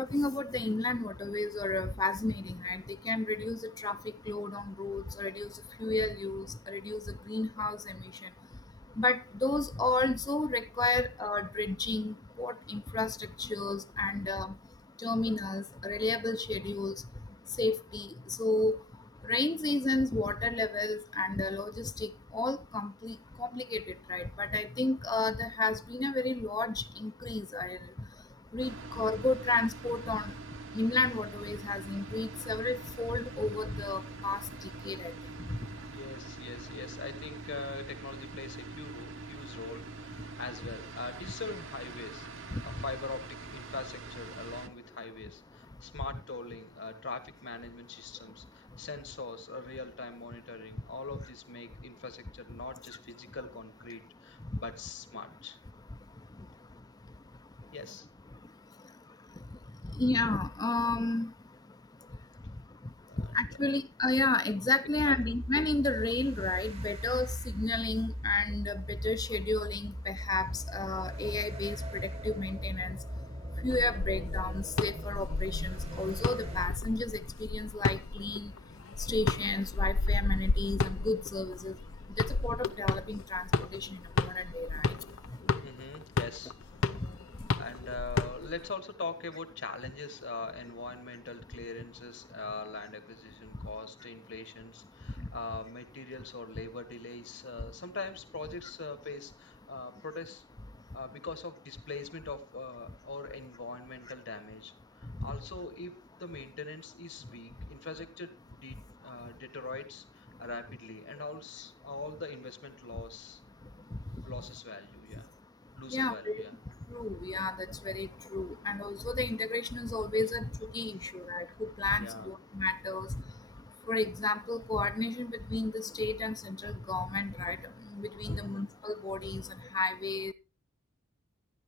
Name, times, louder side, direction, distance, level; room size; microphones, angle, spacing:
voice 1, 0.0-4.0 4.3-5.5 5.8-7.0 7.3-8.0 9.0-14.5 15.0-16.9 17.6-18.1 18.4-18.8 19.2-23.8 24.1-27.8 28.5-30.3 30.7-34.4 34.9-35.1 42.5-42.6 60.0-61.3 63.3-73.0 73.6-78.5 79.1-81.8 82.2-83.4 83.7-84.0 84.3-84.9 115.9-116.4 116.9-123.1 123.9-127.6 127.9-129.4 129.7-130.3, left 3 dB, 20° left, 0.5 m, -32 dB
sound 1, 28.6-44.7, right 3 dB, 65° right, 1.1 m, -44 dB
voice 2, 35.9-42.3 42.6-55.6 57.7-58.1 63.1-63.3 63.6-63.7 65.0-65.1 85.6-86.5 87.6-100.4 100.9-105.9 106.2-113.4 114.2-115.3 115.8-116.5 120.8-121.1 122.0-122.3 127.1-127.3 128.3-128.7, left 3 dB, 60° left, 1.6 m, -42 dB
sound 2, 64.9-76.7, equal, 30° right, 0.9 m, -40 dB
sound 3, 73.7-88.7, left 3 dB, 80° left, 0.7 m, -32 dB
14.0 x 10.5 x 3.1 m
head